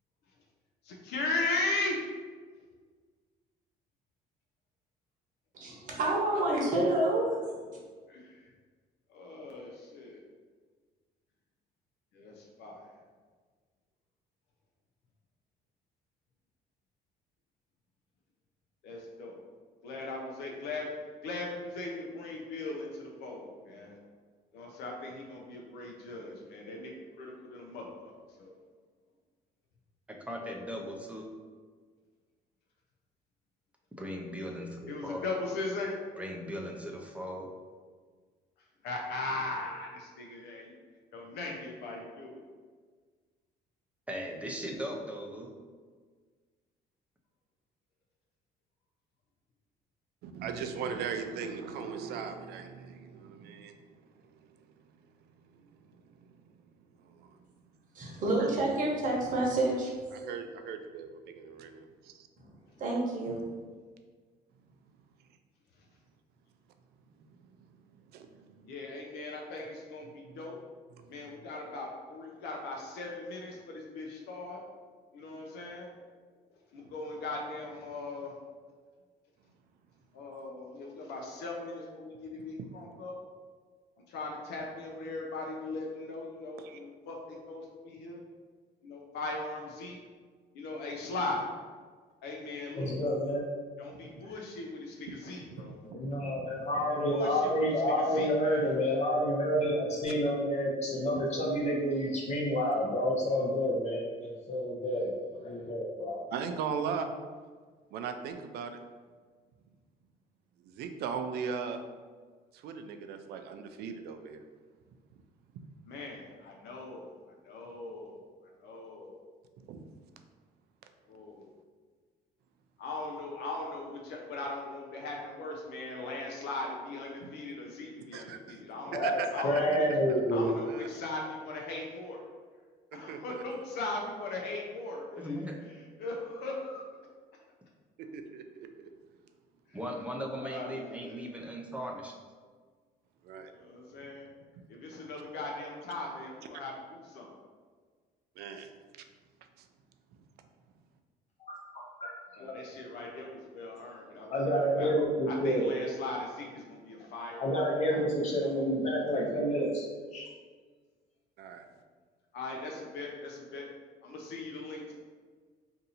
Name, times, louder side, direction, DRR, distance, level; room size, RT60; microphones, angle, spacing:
voice 1, 0.8-2.0 6.0-6.4 8.1-8.5 9.1-10.2 12.1-12.8 18.8-19.4 19.8-20.9 21.2-24.0 24.5-28.1 28.4-28.5 34.9-36.0 38.8-40.7 41.1-42.4 68.7-70.6 71.1-74.6 75.1-75.9 76.7-78.4 80.1-83.2 84.1-88.2 88.8-90.0 90.5-91.5 92.2-93.0 93.8-95.7 96.7-98.7 115.8-117.1 117.4-118.3 118.6-119.2 121.1-121.5 122.8-128.9 129.3-129.9 130.3-132.3 132.9-135.4 136.0-136.8 139.7-139.8 140.4-141.2 143.5-144.3 144.7-147.3 152.4-154.9 155.3-157.4 157.9-158.0 162.3-163.7 164.0-164.9, left 2 dB, 80° left, -1 dB, 0.5 m, -39 dB
voice 2, 5.5-7.6 57.9-59.9 62.8-63.4, right 2 dB, 50° right, -2 dB, 0.9 m, -29 dB
voice 3, 30.1-31.3 34.0-35.3 36.2-37.5 44.1-45.6 135.2-135.6 139.7-142.2, equal, 10° right, 1 dB, 0.5 m, -38 dB
voice 4, 50.2-53.8 55.5-55.9 57.0-57.4 58.2-58.5 60.1-62.3 68.1-68.7 70.2-70.4 71.0-71.2 82.7-82.8 86.6-86.8 94.0-94.3 95.5-96.5 100.1-100.2 106.3-107.1 107.9-108.8 110.6-111.8 112.5-114.4 119.7-119.9 128.1-128.6 129.0-129.4 130.7-130.9 133.1-133.4 138.0-138.9 143.2-143.5 148.4-148.7 149.6-149.7 161.4-161.7, right 6 dB, 70° right, 7 dB, 0.4 m, -39 dB
voice 5, 92.7-93.4 95.9-105.1 105.4-106.2 128.9-130.5 151.5-151.6 152.0-152.1 154.3-155.6 157.4-159.9 160.1-160.2, equal, 40° left, -3 dB, 0.9 m, -29 dB
2.7 x 2.6 x 4.0 m, 1.5 s
cardioid pair, 110°, 17 cm